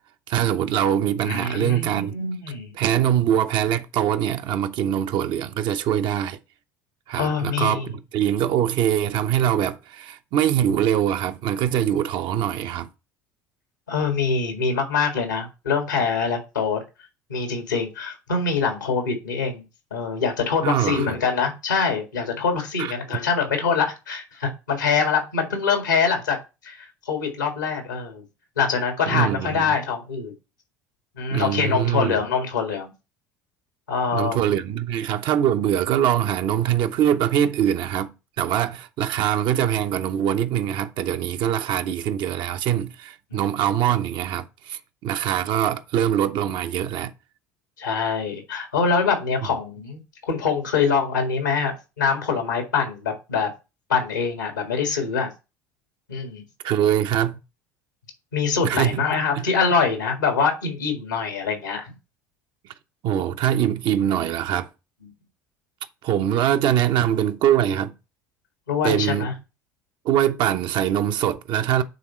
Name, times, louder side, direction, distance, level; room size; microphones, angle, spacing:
voice 1, 0.3-2.1 2.7-6.4 7.1-12.9 20.6-21.2 22.8-22.9 29.0-29.8 31.3-32.2 34.1-47.1 56.6-57.4 58.6-59.0 59.3-59.5 63.0-64.7 66.0-67.9 68.8-69.3 70.0-71.8, right 10 dB, 55° right, 0.7 m, -23 dB
voice 2, 1.2-2.7 7.2-7.9 13.9-16.8 17.3-19.6 19.9-26.4 26.6-28.2 28.6-30.3 31.2-32.9 33.9-34.5 43.3-43.5 47.8-53.5 53.9-55.3 56.1-56.4 58.3-61.9 65.0-65.1 68.7-69.3, left 5 dB, 90° left, 1.9 m, -24 dB
9.2 x 3.6 x 4.3 m
hypercardioid pair, 65°, 9 cm